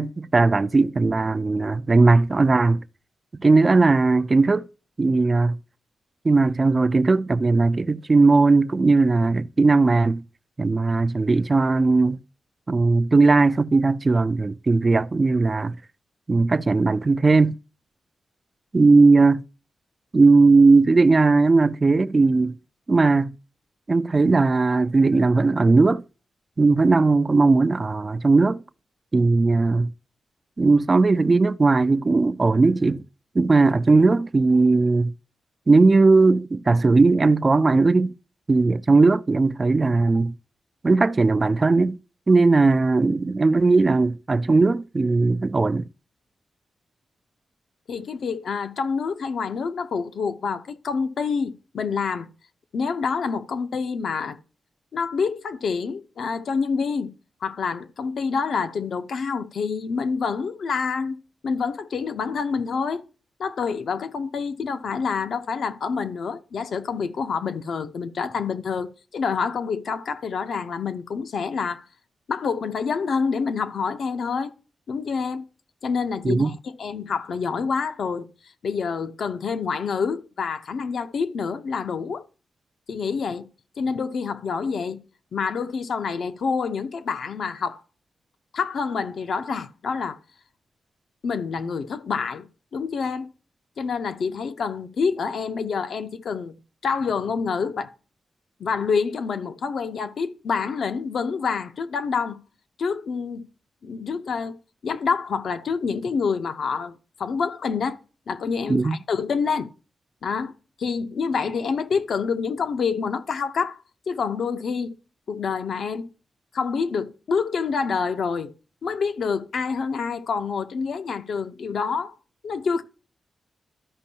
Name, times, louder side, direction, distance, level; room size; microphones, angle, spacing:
voice 1, 0.0-2.8 3.4-4.7 5.0-5.6 6.2-10.2 10.6-12.2 12.7-15.8 16.3-17.6 18.7-19.4 20.1-22.6 22.9-23.3 23.9-26.0 26.6-28.6 29.1-29.9 30.6-33.0 33.3-35.1 35.7-38.1 38.5-40.3 40.8-42.0 42.3-45.9 76.2-76.6 108.7-109.0, right 3 dB, 25° right, 0.3 m, -18 dB
voice 2, 47.9-52.3 52.7-54.4 54.9-57.1 57.4-61.2 61.4-63.0 63.4-71.9 72.3-74.5 74.9-75.5 75.8-78.3 78.6-82.2 82.9-83.5 83.8-85.0 85.3-87.8 88.5-90.2 91.2-92.5 92.7-93.3 93.8-97.9 98.6-102.4 102.8-103.5 103.8-104.6 104.8-108.0 108.3-109.7 110.2-113.8 114.1-114.9 115.3-116.1 116.5-118.5 118.8-122.2 122.4-122.8, left 5 dB, 65° left, 0.8 m, -27 dB
13.0 x 5.3 x 2.8 m
wide cardioid pair, 160°, 0 cm